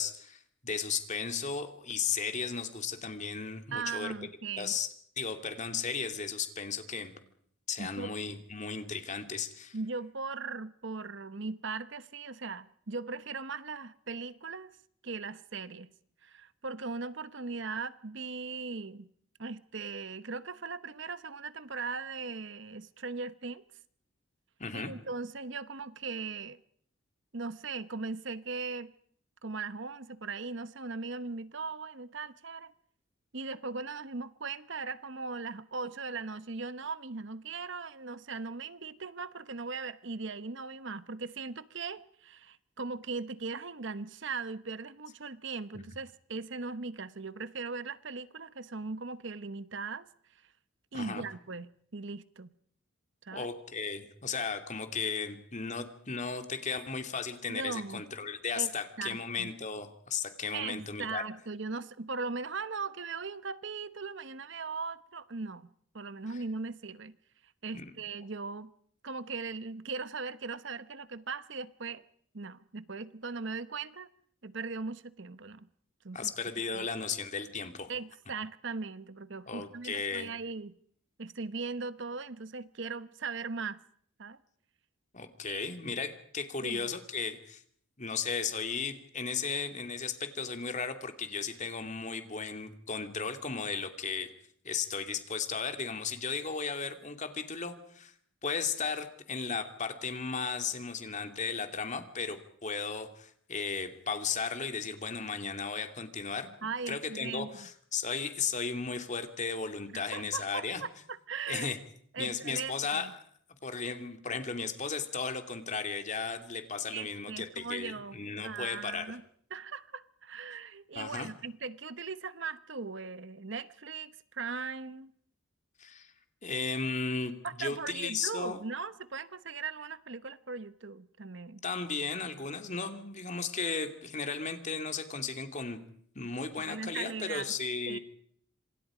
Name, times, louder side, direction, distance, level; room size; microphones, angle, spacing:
voice 1, 0.0-4.1 4.6-4.9 5.2-7.1 7.7-9.8 24.6-24.9 45.7-45.8 50.9-51.3 53.3-61.2 67.7-67.9 76.1-77.9 79.5-80.3 85.1-87.6 88.0-94.3 94.6-98.1 98.4-110.8 111.5-111.8 112.2-113.1 113.6-119.2 120.9-121.3 125.8-126.1 126.4-127.3 127.6-128.6 131.6-135.8 136.1-138.0, left 5 dB, 35° left, 2.5 m, -35 dB
voice 2, 3.7-4.8 7.8-8.2 9.7-14.8 15.0-15.9 16.2-19.1 19.4-23.6 24.7-26.6 27.3-28.9 29.4-32.7 33.3-50.1 50.9-52.5 53.2-53.5 57.5-58.0 58.6-58.7 59.0-59.5 60.5-65.7 65.9-67.1 67.6-68.7 69.0-72.0 72.3-74.1 74.4-75.7 76.0-76.3 76.7-76.9 77.9-80.7 81.2-83.8 84.2-84.4 85.4-85.6 86.6-86.9 106.6-107.7 109.9-111.7 112.1-113.1 116.9-118.2 118.4-119.2 119.5-125.1 127.4-131.6 136.6-137.5 137.9-138.0, right 4 dB, 60° right, 1.0 m, -39 dB
27.0 x 26.5 x 5.0 m
head